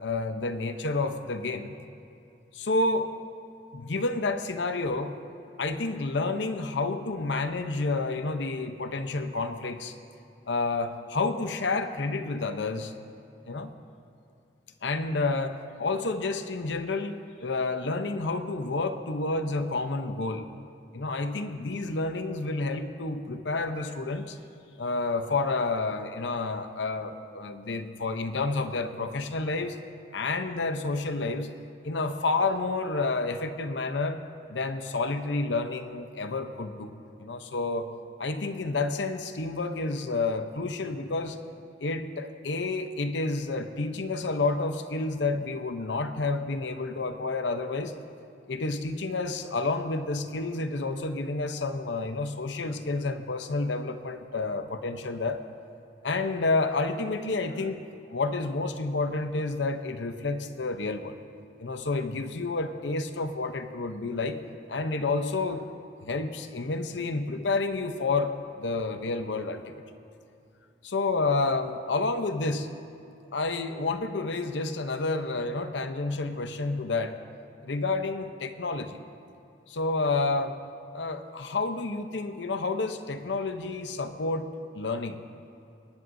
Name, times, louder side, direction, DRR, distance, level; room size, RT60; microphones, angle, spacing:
voice 1, 0.0-1.7 2.5-3.1 3.7-5.2 5.6-9.9 10.5-12.9 13.5-13.7 14.8-20.5 20.9-24.4 24.8-29.8 30.1-31.5 31.8-34.2 34.5-36.9 37.2-37.9 38.2-41.4 41.8-47.9 48.5-55.4 56.0-61.1 61.6-64.4 64.7-65.7 66.0-69.8 70.8-72.7 73.3-77.2 77.6-79.0 79.7-80.6 80.9-84.5 84.7-85.2, left 3 dB, 80° left, 8 dB, 0.8 m, -29 dB
28.0 x 11.0 x 2.7 m, 2.7 s
head